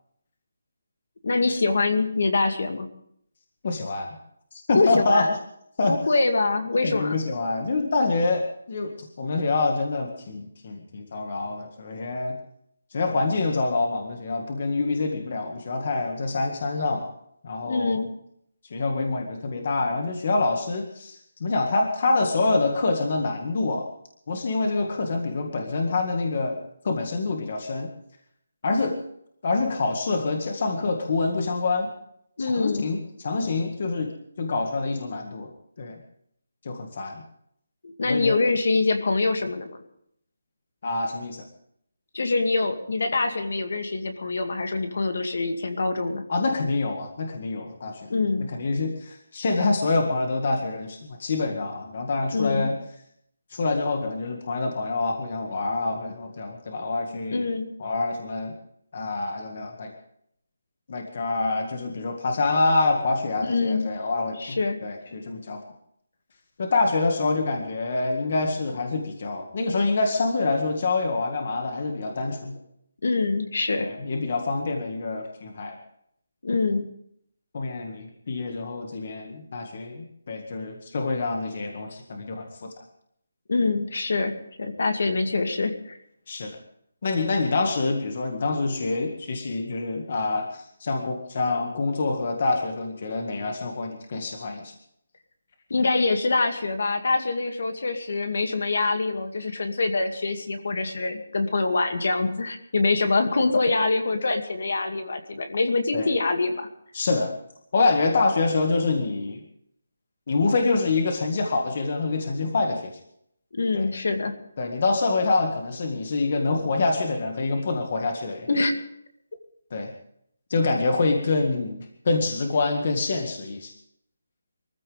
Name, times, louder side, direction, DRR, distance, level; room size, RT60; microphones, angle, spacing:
voice 1, 1.2-2.9 4.7-5.3 5.9-7.2 17.6-18.1 32.4-32.8 37.8-39.8 42.1-46.3 48.1-48.5 52.3-52.7 57.3-57.7 63.4-63.9 64.4-64.8 73.0-73.9 76.4-76.9 83.5-86.0 95.7-106.7 113.5-114.3 118.5-118.7, left 3 dB, 55° left, 6 dB, 2.2 m, -24 dB
voice 2, 3.6-4.1 4.5-5.3 5.8-6.0 6.8-12.4 12.9-17.1 17.4-18.0 18.7-23.9 24.3-27.9 28.6-29.0 29.4-31.9 32.4-34.1 34.4-35.5 35.8-36.0 36.7-37.2 38.0-38.4 40.8-41.5 46.3-48.1 48.4-52.8 53.5-57.5 57.8-58.5 58.9-59.9 60.9-65.6 66.6-72.6 73.8-75.8 77.5-82.7 86.3-86.5 87.0-94.7 105.9-106.1 106.9-107.3 107.7-109.4 110.3-112.9 113.7-113.9 114.6-118.5 119.7-119.9 120.5-123.7, left 3 dB, 35° left, 4 dB, 1.8 m, -26 dB
23.5 x 14.5 x 3.4 m, 0.69 s
hypercardioid pair, 180°, 0 cm